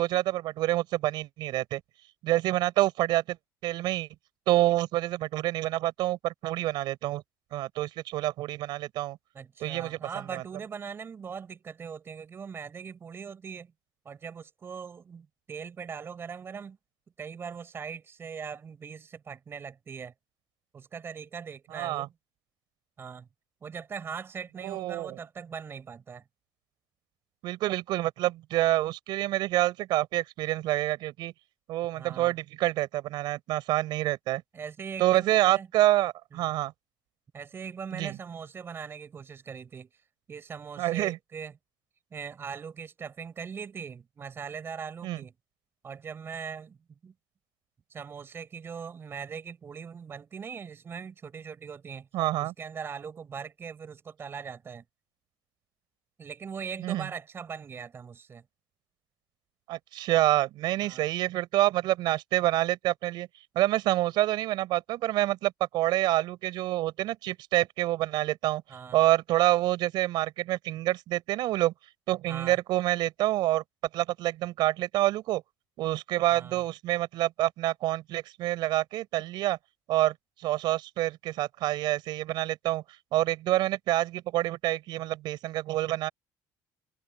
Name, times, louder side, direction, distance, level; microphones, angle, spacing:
voice 1, 0.0-1.8 2.2-3.4 3.6-4.1 4.5-7.2 7.5-9.2 9.6-10.0 10.3-10.4 21.7-22.1 24.6-25.2 27.4-31.3 31.7-34.4 35.0-36.7 37.9-38.2 40.8-41.2 45.0-45.2 52.1-52.5 56.8-57.1 59.7-63.3 63.5-68.6 68.9-71.7 72.1-73.6 73.9-75.4 75.8-79.6 79.9-82.8 83.1-86.1, right 15 dB, 65° right, 5.4 m, -27 dB
voice 2, 9.3-13.7 14.0-16.8 17.2-20.1 20.7-22.1 23.0-23.3 23.6-26.2 32.0-32.4 34.5-35.7 36.3-36.6 37.3-39.9 40.3-41.5 42.1-45.3 45.8-47.1 47.9-52.1 52.4-54.8 56.2-58.4 60.8-61.1 68.7-69.0 72.3-72.6 76.3-76.6, right 6 dB, 30° right, 7.4 m, -40 dB
cardioid pair, 140°, 8 cm